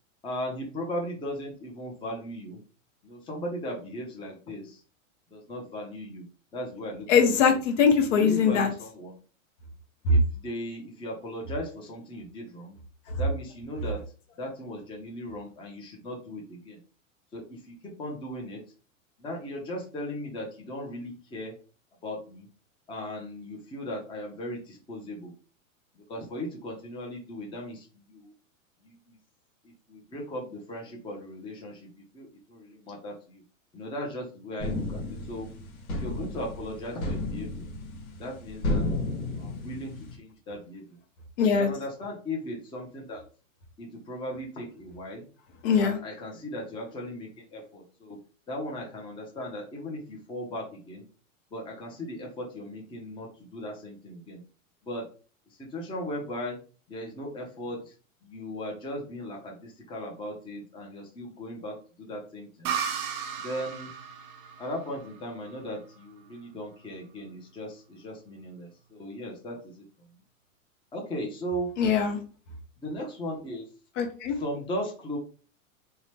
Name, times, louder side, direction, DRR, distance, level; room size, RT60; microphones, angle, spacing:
voice 1, 0.2-2.6 3.0-4.8 5.3-6.3 6.5-7.2 7.5-7.6 8.1-9.1 10.1-12.8 13.2-14.0 14.4-16.8 17.3-18.6 19.2-21.5 22.0-22.5 22.9-25.3 26.0-28.3 28.8-29.2 29.9-33.4 33.7-35.5 36.0-37.7 38.2-38.8 39.1-40.8 41.6-43.2 43.8-45.2 45.8-48.2 48.5-51.0 51.5-54.4 54.8-55.1 55.6-56.6 56.9-57.9 58.2-62.8 63.4-63.9 64.6-69.8 70.9-71.7 72.8-73.6 74.4-75.2, equal, 10° left, 0 dB, 0.6 m, -37 dB
voice 2, 7.1-8.7 10.0-10.2 13.1-13.2 41.4-41.7 45.6-46.0 71.8-72.2 74.0-74.4, left 5 dB, 60° left, 5 dB, 0.9 m, -22 dB
sound 1, 34.6-40.2, left 2 dB, 90° left, 1.0 m, -32 dB
sound 2, 62.6-66.2, right 7 dB, 35° right, 0.5 m, -35 dB
2.8 x 2.2 x 3.2 m, 0.38 s
hypercardioid pair, 125°, 41 cm